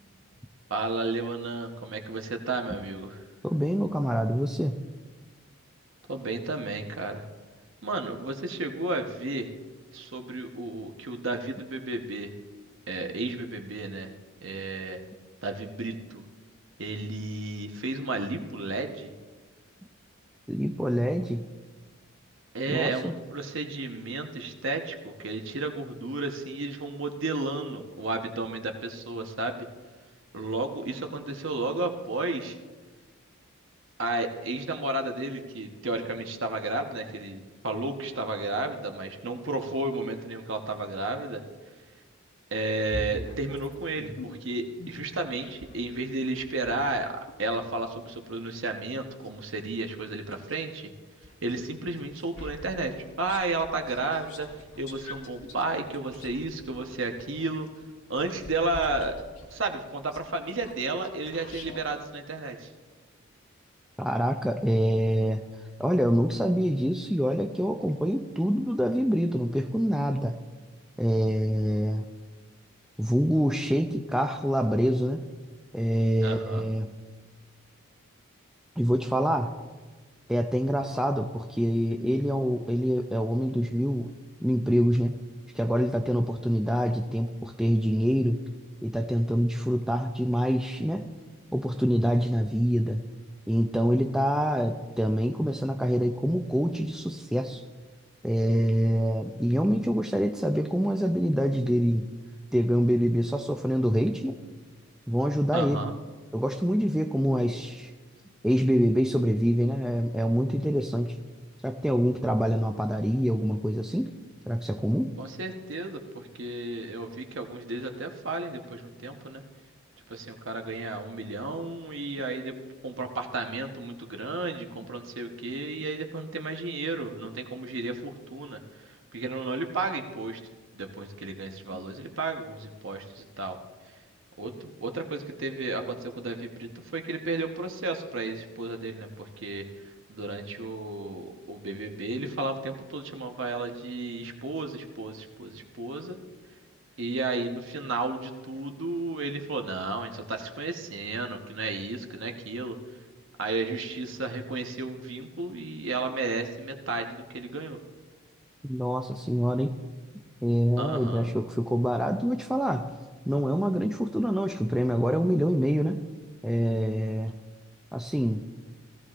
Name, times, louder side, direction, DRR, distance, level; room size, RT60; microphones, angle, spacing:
voice 1, 0.7-3.2 6.1-7.2 7.8-9.5 9.9-12.3 12.9-14.1 14.4-15.0 15.4-16.2 16.8-19.1 22.5-29.7 30.3-32.6 34.0-41.4 42.5-50.9 51.4-54.5 54.8-57.7 58.1-59.1 59.5-62.7 76.2-76.6 105.5-105.9 115.2-119.4 120.1-122.5 122.8-128.6 129.1-130.4 130.7-133.6 134.4-139.6 140.1-146.2 147.0-152.7 153.4-157.8 160.8-161.3, right 2 dB, 65° right, 5 dB, 1.0 m, -33 dB
voice 2, 3.4-4.8 20.5-21.5 22.7-23.2 64.0-65.4 65.8-70.3 71.0-72.1 73.0-75.2 75.7-76.9 78.8-79.6 80.3-84.1 84.4-85.2 85.5-88.4 88.8-91.1 91.5-93.1 93.5-97.6 98.2-102.1 102.5-104.4 105.1-105.9 106.3-107.9 108.4-111.2 111.6-114.1 114.5-115.2 158.6-159.8 160.4-162.9 163.3-166.0 166.4-167.4 167.9-168.5, equal, ahead, 5 dB, 0.3 m, -26 dB
sound 1, 42.8-45.8 46.4-50.7 51.2-61.9, left 1 dB, 90° left, 1.8 m, -45 dB
17.5 x 14.5 x 2.5 m, 1.3 s
head